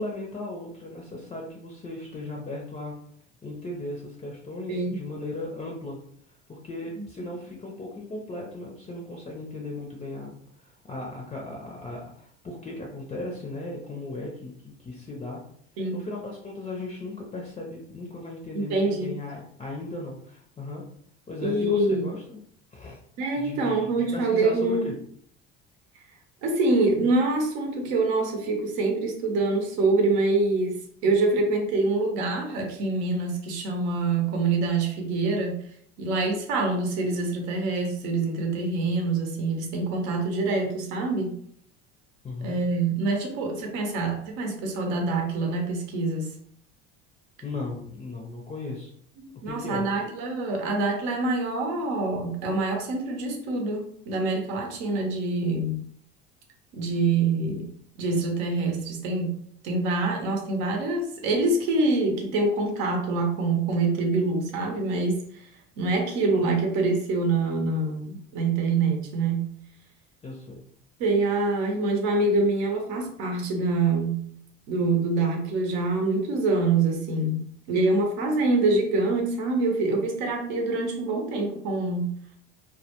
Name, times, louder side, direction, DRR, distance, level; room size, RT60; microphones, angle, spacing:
voice 1, 0.0-2.9 3.4-6.0 6.5-15.4 15.9-20.8 21.3-22.4 22.7-23.0 23.4-24.9 42.2-42.6 47.4-48.9 49.4-49.9 70.2-70.6, left 2 dB, 20° left, -1 dB, 0.5 m, -37 dB
voice 2, 18.5-19.2 21.4-22.0 23.2-24.8 26.4-35.6 36.0-41.4 42.4-46.3 49.2-55.8 56.7-57.6 58.0-59.3 59.6-65.4 65.8-69.5 71.0-74.2 74.7-77.4 77.7-82.1, right 3 dB, 70° right, 2 dB, 0.8 m, -25 dB
2.2 x 2.1 x 2.8 m, 0.64 s
supercardioid pair, 80°, 30 cm